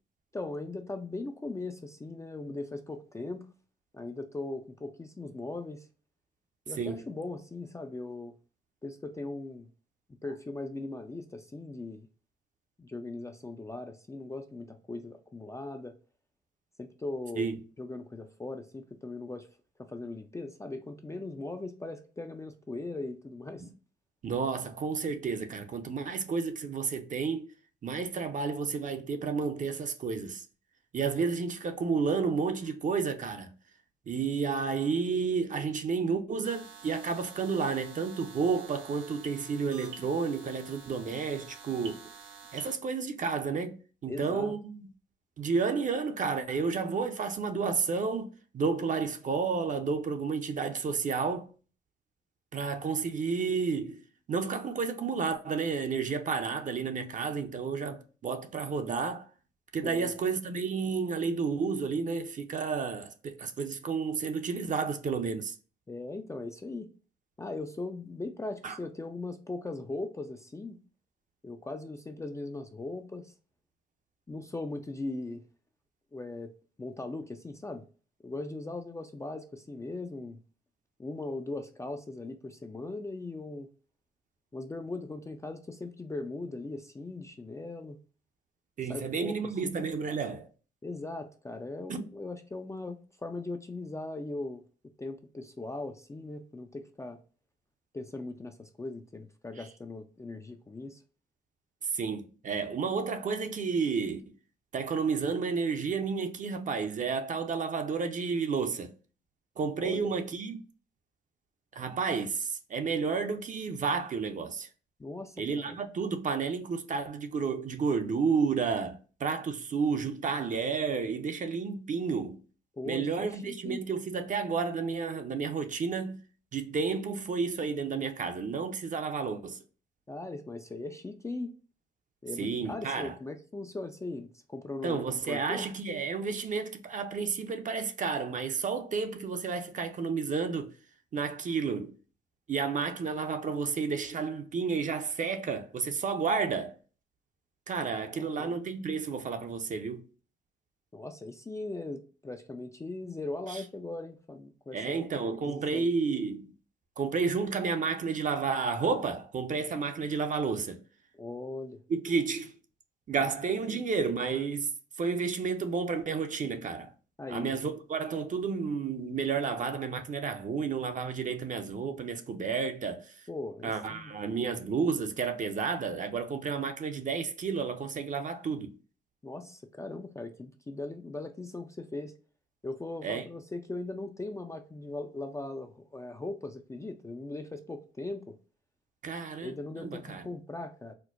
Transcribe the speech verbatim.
Então, ainda tá bem no começo, assim, né? Eu mudei faz pouco tempo, ainda tô com pouquíssimos móveis. Eu até acho Sim. bom, assim, sabe? Eu penso que eu tenho um, um perfil mais minimalista, assim, de, de organização do lar, assim. Não gosto de muita coisa acumulada. Sempre tô Sim. jogando coisa fora, assim, porque eu também não gosto de ficar fazendo limpeza, sabe? Quanto menos móveis, parece que pega menos poeira e tudo mais. Nossa, com certeza, cara. Quanto mais coisa que você tem, mais trabalho você vai ter para manter essas coisas. E às vezes a gente fica acumulando um monte de coisa, cara. E aí a gente nem usa e acaba ficando lá, né? Tanto roupa quanto utensílio eletrônico, eletrodoméstico, essas coisas de casa, né? Exato. Então, de ano em ano, cara, eu já vou e faço uma doação, dou para o Lar Escola, dou para alguma entidade social para conseguir não ficar com coisa acumulada, né? Energia parada ali na minha casa, então eu já boto para rodar, porque daí as Boa. coisas também, além do uso ali, né? Fica, as pe- as coisas ficam sendo utilizadas pelo menos. É, então, é isso aí. Ah, eu sou bem prático, assim, eu tenho algumas poucas roupas, assim, eu quase uso sempre as mesmas roupas. Não sou muito de é, montar look, assim, sabe? Eu gosto de usar os negócios básicos assim mesmo, uma ou duas calças ali por semana e um, umas bermudas. Quando estou em casa, estou sempre de bermuda ali, assim, de chinelo. Isso Saio é bem pouco, minimalista assim. mesmo, né, Léo? Exato, cara. É um, eu acho que é uma forma de otimizar aí o, o tempo pessoal, assim, né? Pra não ter que ficar pensando muito nessas coisas, tendo que ficar gastando energia com isso. Sim. É, uma outra coisa que tá economizando uma energia minha aqui, rapaz, é a tal da lavadora de louça. Comprei Olha, uma aqui, rapaz, é melhor do que vape o negócio. nossa, Ele cara. lava tudo, panela incrustada de gro- de gordura, prato sujo, talher e deixa limpinho. Pô, isso é Melhor chique, investimento hein? que eu fiz até agora da minha, da minha rotina de tempo foi isso aí dentro da minha casa. Não precisa lavar louça. Cara, mas isso aí é chique, hein? É muito Sim, caro isso aí. cara. Como é que funciona isso aí? Você comprou Então, no, no você acha portão? que é um investimento que a princípio ele parece caro, mas só o tempo que você vai ficar economizando naquilo e a máquina lavar para você e deixar limpinha e já seca, você só guarda. Cara, aquilo lá não tem preço, eu vou falar pra você, viu? Nossa, aí sim, né? Praticamente zerou a life agora, hein? Fa- Com essa É, então, eu aquisição. comprei, comprei junto com a minha máquina de lavar roupa, comprei essa máquina de lavar louça. Olha, O kit. Gastei um dinheiro, mas foi um investimento bom pra minha rotina, cara. As aí, minhas roupas agora estão tudo hum, melhor lavadas, minha máquina era ruim, não lavava direito as minhas roupas, minhas cobertas, pô, aí sim. a- as minhas blusas, que era pesada. Agora eu comprei uma máquina de dez quilos, ela consegue lavar tudo. Nossa, caramba, cara, que, que bela, bela aquisição que você fez. Eu vou falar pra É, você que eu ainda não tenho uma máquina de va- lavar é, roupas, acredita? Eu me mudei faz pouco tempo, eu ainda não deu caramba, tempo de cara. comprar, cara.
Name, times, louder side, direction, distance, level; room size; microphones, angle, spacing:
voice 1, 0.3-3.5 3.9-5.9 6.7-8.3 8.8-9.7 10.2-12.1 12.8-15.9 16.8-17.5 17.8-19.5 19.8-23.7 44.1-44.5 59.8-60.1 65.9-66.9 67.4-70.8 71.4-73.3 74.3-75.4 76.1-76.5 76.8-77.8 78.2-80.4 81.0-83.7 84.5-88.0 88.9-89.8 90.8-94.6 95.0-97.2 97.9-101.0 109.8-110.1 115.0-115.8 122.7-123.8 130.1-131.6 132.2-135.0 135.3-135.7 148.0-148.6 150.9-155.9 161.1-161.8 163.7-163.8 167.2-167.5 173.3-174.1 179.2-182.1 182.6-188.4 189.4-190.9, left 2 dB, 15° left, 0.3 m, -39 dB
voice 2, 24.2-27.5 27.8-30.4 30.9-33.5 34.1-42.0 42.5-44.9 45.4-51.5 52.5-54.0 54.3-59.3 59.7-65.5 68.6-68.8 88.8-90.5 91.9-92.0 99.6-99.7 101.9-104.4 104.7-108.9 109.6-110.6 111.7-114.7 115.4-122.4 122.8-126.2 126.5-129.6 132.4-133.1 134.8-140.7 141.1-141.9 142.5-146.8 147.7-150.0 153.5-153.6 154.7-156.5 157.0-160.8 161.9-162.5 163.1-164.7 165.0-166.9 167.3-173.3 173.6-178.7 183.0-183.2 189.0-190.3, right 5 dB, 40° right, 0.5 m, -31 dB
sound 1, 36.4-42.8, right 5 dB, 90° right, 0.7 m, -49 dB
4.3 x 2.1 x 2.5 m
cardioid pair, 90°, 20 cm